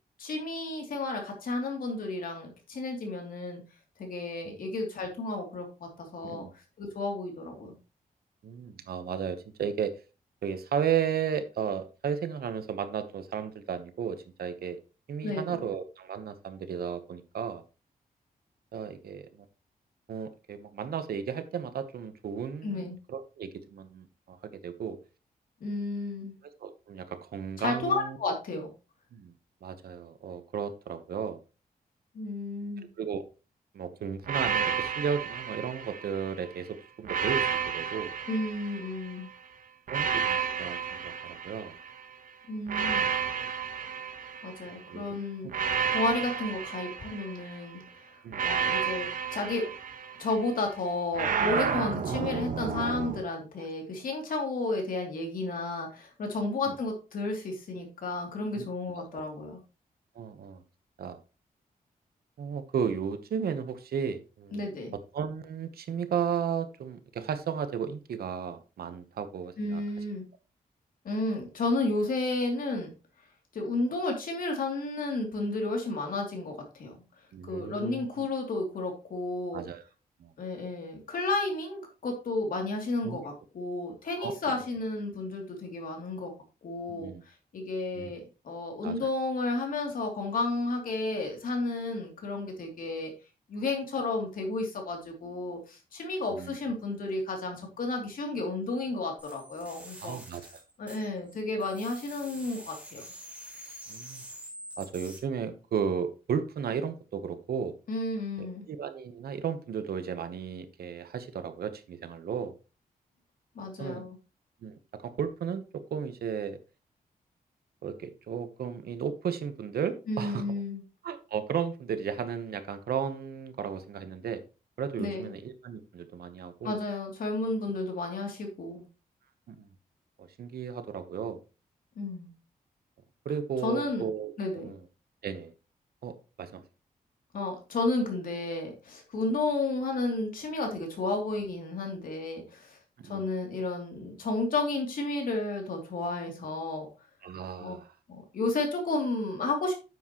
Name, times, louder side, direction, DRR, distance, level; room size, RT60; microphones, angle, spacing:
voice 1, 0.2-3.6 4.0-6.4 6.8-7.7 15.2-15.7 22.6-23.0 25.6-26.3 27.6-28.7 32.1-32.9 38.3-39.3 42.5-43.1 44.4-45.5 45.9-48.1 48.4-49.6 50.2-59.6 64.5-65.0 69.6-70.2 71.0-72.9 73.5-77.0 77.5-79.6 80.4-86.3 86.6-87.1 87.5-93.1 93.5-100.2 100.8-103.0 107.9-108.7 113.5-114.2 120.1-120.8 125.0-125.3 126.6-128.8 132.0-132.3 133.6-134.1 134.4-134.7 137.3-142.8 143.0-146.9 147.6-147.7 148.1-149.7, left 2 dB, 65° left, 2 dB, 2.9 m, -32 dB
voice 2, 8.4-9.9 10.4-14.8 15.1-17.6 18.7-19.3 20.1-25.0 26.6-28.2 28.5-28.6 29.1-29.3 29.6-31.4 32.8-33.2 33.7-38.1 39.9-41.8 44.7-45.2 48.2-48.5 53.6-53.7 58.5-58.7 59.0-59.2 60.1-60.6 61.0-61.2 62.4-64.6 65.1-69.8 77.3-78.3 79.5-79.8 80.2-80.3 83.0-83.2 84.2-84.3 86.9-87.2 87.9-88.1 88.8-88.9 96.3-96.6 100.0-100.4 103.9-104.2 104.8-107.7 108.4-112.5 113.8-114.0 114.6-116.6 117.8-120.4 121.0-124.4 124.8-126.8 129.5-129.7 130.2-131.4 133.2-134.8 135.2-135.5 136.0-136.6 143.0-143.2 147.2-147.9, right 7 dB, 90° right, 10 dB, 1.0 m, -34 dB
sound 1, 34.2-36.4 37.0-39.2 39.9-42.0 42.7-44.8 45.5-47.7 48.3-50.5 51.1-53.2, right 7 dB, 60° right, 1.0 m, -31 dB
sound 2, 99.2-101.3 101.6-105.2, right 1 dB, 10° right, 2.3 m, -46 dB
9.3 x 7.5 x 3.0 m, 0.31 s
wide cardioid pair, 170°, 16 cm